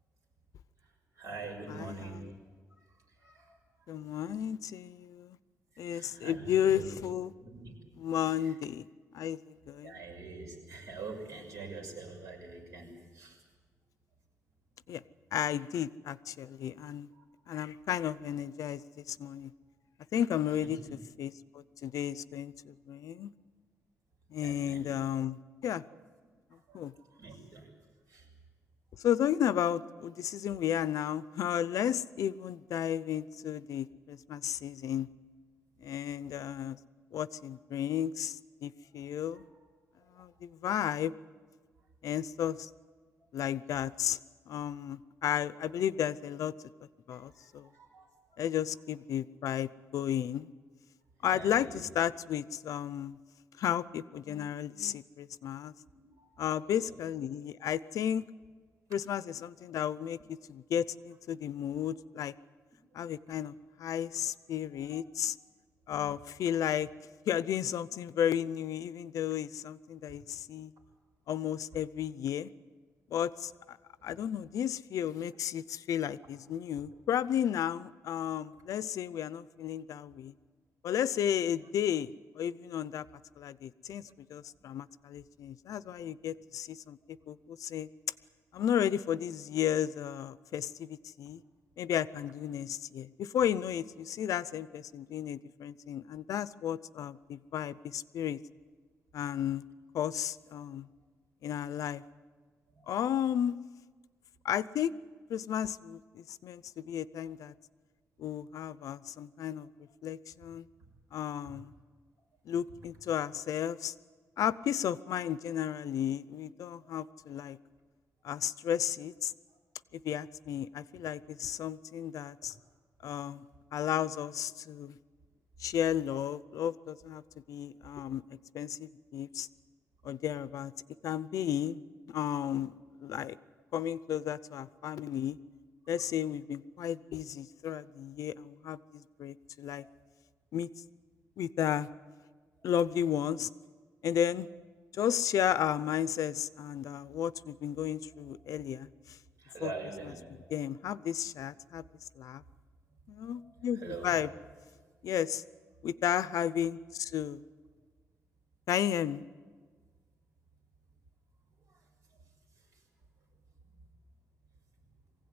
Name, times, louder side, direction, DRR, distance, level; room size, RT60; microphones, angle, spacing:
voice 1, 0.8-2.3 2.7-4.3 5.9-7.0 7.4-7.7 8.4-8.6 9.8-13.4 17.1-17.2 17.7-17.8 20.6-20.9 24.4-25.0 25.9-26.0 26.5-27.7 28.1-28.3 39.3-39.5 40.0-40.3 45.5-45.7 47.1-48.4 51.2-51.8 55.9-56.3 56.8-56.9 61.6-61.7 64.1-64.3 64.7-65.0 76.9-77.0 102.7-102.9 107.2-107.3 116.8-116.9 119.5-119.6 139.7-139.9 149.4-150.5 152.8-152.9 153.3-154.2 161.6-161.9 162.5-162.8 163.6-163.7, right 3 dB, 65° right, 0 dB, 6.3 m, -46 dB
voice 2, 1.7-2.2 3.9-5.4 5.8-7.3 8.0-8.9 9.1-10.0 14.9-15.0 15.3-17.1 17.5-19.5 20.1-23.3 24.3-25.8 26.7-26.9 29.0-35.1 35.8-36.8 37.1-39.5 40.1-41.1 42.0-42.7 43.3-44.2 44.5-46.5 47.1-47.7 48.4-50.5 51.2-53.2 53.6-55.7 56.4-58.3 58.9-62.3 62.9-65.4 65.9-66.9 67.3-70.7 71.3-72.5 73.1-73.8 74.0-80.3 80.8-83.0 83.4-87.9 88.5-91.4 91.8-98.4 99.1-99.6 99.9-100.9 101.4-102.0 102.9-103.6 104.4-104.9 105.3-107.5 108.2-109.7 110.0-110.7 111.1-111.7 112.5-113.9 114.4-117.6 118.2-119.3 120.0-122.5 123.0-123.4 123.7-125.0 125.6-127.2 127.5-129.5 130.0-130.7 131.0-131.8 132.1-133.4 133.7-135.4 135.9-139.9 140.5-140.7 141.4-141.9 142.6-143.5 144.0-144.5 144.9-149.2 149.6-150.1 150.5-151.8 152.2-152.4 153.1-154.3 155.0-155.4 155.8-157.4 158.7-159.2, left 10 dB, 80° left, 17 dB, 0.6 m, -33 dB
23.5 x 16.5 x 9.7 m, 1.5 s
wide cardioid pair, 150°, 6 cm